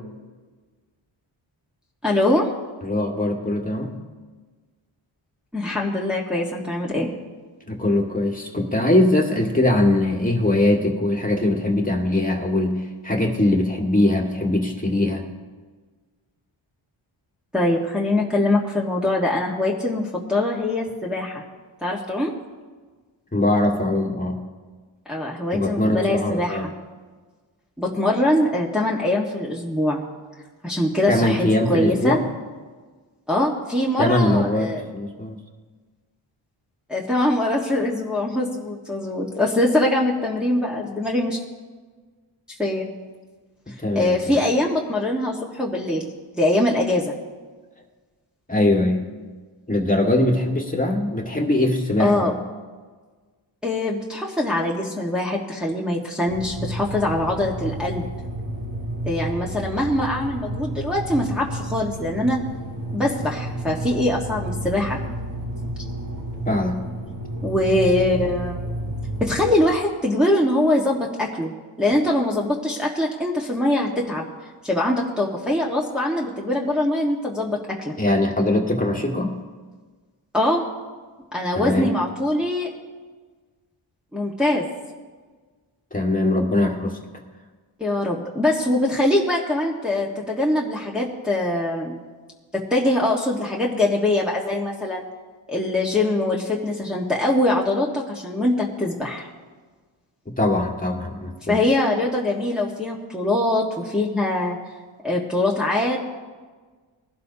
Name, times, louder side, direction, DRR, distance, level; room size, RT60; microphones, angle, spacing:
voice 1, 2.0-2.5 5.5-7.1 17.5-21.4 21.8-22.3 25.0-26.7 27.8-30.0 30.6-32.2 33.3-34.9 36.9-41.4 42.5-42.9 43.7-46.1 46.3-47.1 52.0-52.3 53.6-58.0 59.0-62.4 62.9-65.0 67.4-68.8 69.2-74.3 74.6-77.9 80.3-80.7 81.3-82.7 84.1-84.7 87.8-92.0 92.5-95.0 95.5-99.3 101.5-104.6 105.0-106.0, left 1 dB, ahead, -4 dB, 1.6 m, -23 dB
voice 2, 2.8-3.9 7.7-15.2 23.3-24.4 25.5-26.7 31.1-32.2 34.0-35.4 43.8-44.4 48.5-49.0 49.7-52.3 66.5-66.8 78.0-79.3 81.6-81.9 85.9-87.0 100.4-101.6, left 1 dB, 15° left, 0 dB, 2.0 m, -21 dB
sound 1, 56.3-69.5, right 1 dB, 70° right, 3.7 m, -31 dB
20.5 x 12.0 x 2.9 m, 1.4 s
cardioid pair, 70°, 50 cm